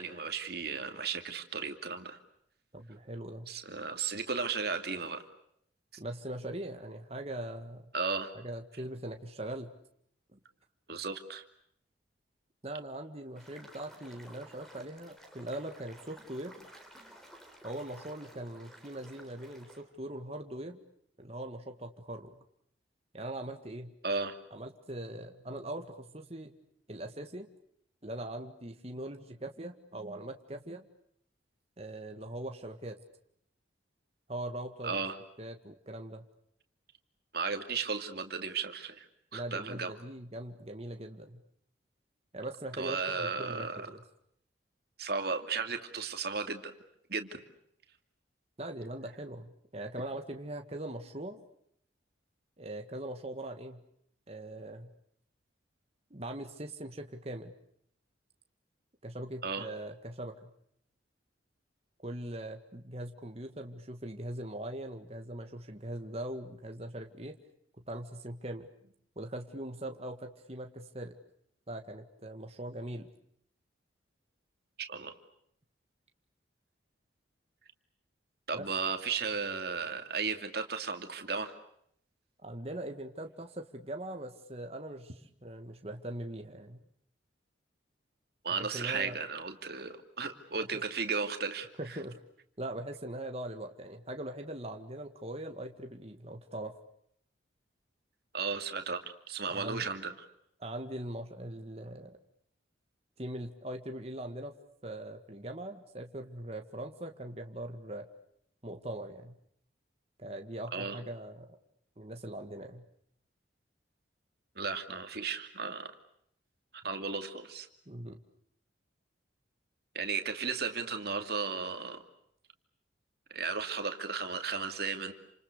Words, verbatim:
وما يبقاش فيه مشاكل في الطريق والكلام ده. طب حلو ده. بس بس دي كلها مشاريع قديمة بقى. بس مشاريع يعني حاجة اه حاجة تثبت إنك اشتغلت. بالظبط. لا أنا عندي المشاريع بتاعتي اللي أنا اشتغلت عليها في الأغلب كانت سوفت وير. هو المشروع اللي كان فيه مزيج ما بين السوفت وير والهاردوير اللي هو المشروع بتاع التخرج. يعني أنا عملت إيه؟ اه عملت أنا الأول تخصصي الأساسي اللي أنا عندي فيه نولج كافية أو معلومات كافية، آه، اللي هو الشبكات، هو الراوتر اه والشبكات والكلام ده. ما عجبتنيش خالص المادة دي، مش عارف ليه لا دي خدتها في المادة الجامعة. دي جم- جميلة جدا، يعني بس طب محتاجة بس تذاكر مذاكرة آه، بس. صعبة، مش عارف ليه كنت مستصعبها جدا جدا. لا دي مادة حلوة، يعني كمان عملت بيها كذا مشروع. آه، كذا مشروع عبارة عن إيه؟ آه، بعمل سيستم شركة كامل كشبكة، اه آه، كشبكة. كل آه، جهاز كمبيوتر بيشوف الجهاز المعين والجهاز ده ما يشوفش الجهاز ده والجهاز ده مش عارف إيه. كنت عامل سيستم كامل ودخلت فيه مسابقة وخدت فيه مركز ثالث. فكانت آه، مشروع جميل. ان شاء الله. طب بس ما فيش آه، اي ايفنتات بتحصل عندكم في الجامعة؟ عندنا ايفنتات بتحصل في الجامعة بس انا مش مش بهتم بيها يعني. ما بحس نفس ان الحاجة، هي انا قلت قلت يمكن بحس في إجابة مختلفة. لا بحس ان هي ضاع الوقت. يعني الحاجة الوحيدة اللي عندنا القوية الاي تريبل اي لو انت تعرفها. اه سمعت عنه بس ما عملوش عند عندنا. عندي المش... التيم الاي تريبل اي اللي عندنا في في الجامعة سافر فرنسا، كان بيحضر مؤتمر يعني. كان دي اقوى اه حاجة من الناس اللي عندنا يعني. لا احنا ما فيش، احنا احنا على البلاط خالص. مهم. يعني كان في لسه ايفنت النهارده، يعني رحت حضر كده خم- خمس دقايق منه.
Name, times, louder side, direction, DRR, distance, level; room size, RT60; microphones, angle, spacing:
voice 1, 0.0-2.2 3.5-5.2 7.9-8.3 10.9-11.4 24.0-24.3 34.8-35.2 37.3-39.1 39.3-39.9 42.8-43.9 45.0-46.7 47.1-47.4 59.4-59.7 74.8-75.1 78.5-81.5 88.4-91.7 98.3-99.0 99.3-100.1 110.7-111.0 114.6-115.9 116.8-117.7 119.9-122.0 123.3-125.1, right 5 dB, 55° right, 6 dB, 2.6 m, -35 dB
voice 2, 2.7-3.5 6.0-7.9 8.3-9.7 10.3-10.4 12.6-16.5 17.6-20.8 21.2-22.3 23.1-23.9 24.5-26.5 26.9-27.5 28.0-30.8 31.8-33.0 34.3-35.0 35.4-36.2 39.3-41.4 42.3-44.0 48.6-51.4 52.6-53.8 54.3-54.9 56.1-57.5 59.0-60.5 62.0-67.4 67.9-68.7 69.1-71.1 71.7-73.1 78.5-78.6 82.4-86.8 88.5-89.1 91.8-92.2 92.6-96.8 99.5-99.9 100.6-102.1 103.2-104.5 104.8-108.1 108.6-109.3 110.2-111.6 112.0-112.9 117.8-118.2, right 1 dB, 35° right, 5 dB, 1.8 m, -41 dB
sound 1, 13.4-19.8, equal, ahead, 4.0 m, -54 dB
29.0 x 27.5 x 6.8 m, 0.70 s
head